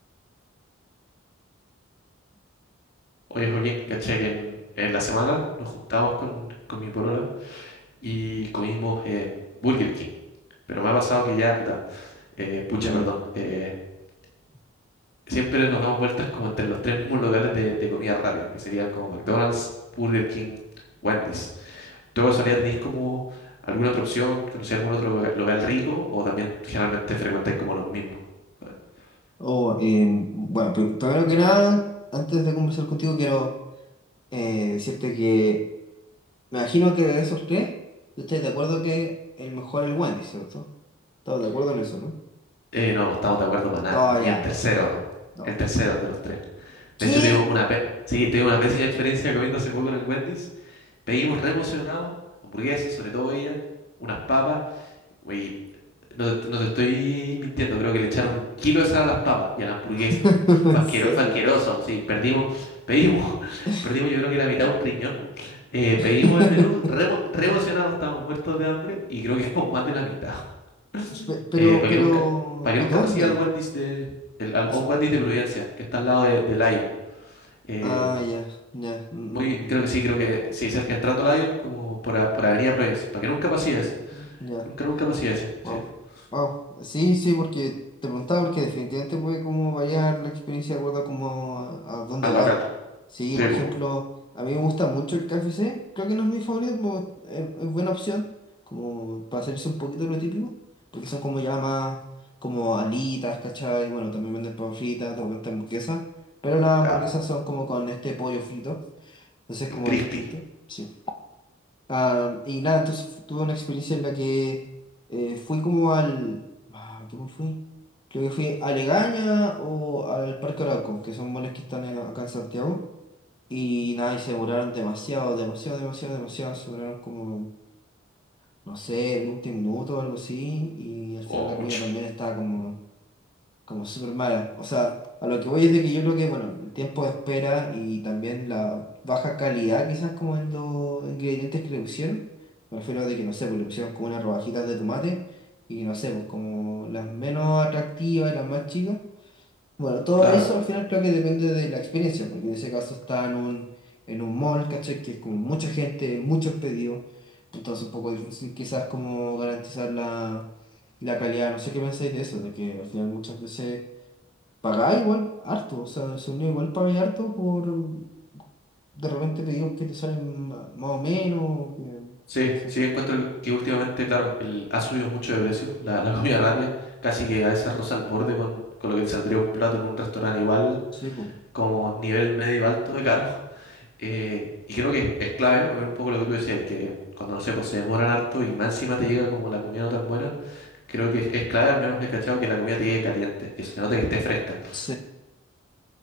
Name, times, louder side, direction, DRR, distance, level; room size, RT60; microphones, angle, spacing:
voice 1, 3.3-9.3 9.6-10.1 10.7-12.1 12.4-13.7 15.3-19.7 20.0-20.5 21.0-23.4 23.7-28.2 42.7-45.0 45.4-46.8 47.1-47.8 48.1-50.8 51.1-52.1 52.4-53.6 54.0-54.6 55.2-55.5 56.1-60.1 60.9-70.4 70.9-72.0 72.6-74.1 74.4-76.9 77.7-78.1 79.3-84.3 84.7-85.8 92.2-92.6 93.3-93.6 106.8-107.0 109.9-110.2 131.3-131.8 150.2-150.4 172.3-176.7 177.0-181.3 181.5-190.7 190.9-195.0, left 1 dB, 55° left, -1 dB, 3.9 m, -25 dB
voice 2, 12.8-13.2 29.4-33.6 34.3-35.6 36.5-37.8 38.2-40.7 41.3-42.2 43.9-44.6 45.4-45.6 47.0-47.4 60.1-61.4 63.7-63.9 66.0-66.9 67.4-67.7 71.3-73.4 74.7-74.9 77.8-79.8 84.1-84.7 85.6-85.9 86.3-92.6 93.1-94.1 94.3-98.3 98.7-100.5 100.9-102.0 102.4-106.1 106.4-108.8 109.5-110.4 110.7-110.9 111.9-114.6 115.1-116.4 116.7-117.6 118.1-122.8 123.5-127.5 128.7-132.8 133.7-142.3 142.7-145.2 145.7-149.0 149.8-153.7 154.1-157.0 157.5-160.5 161.0-163.8 164.6-168.1 168.3-168.4 169.0-172.2 181.0-181.4 194.7-195.0, left 1 dB, 25° left, 6 dB, 1.9 m, -26 dB
20.5 x 9.9 x 6.5 m, 0.97 s
head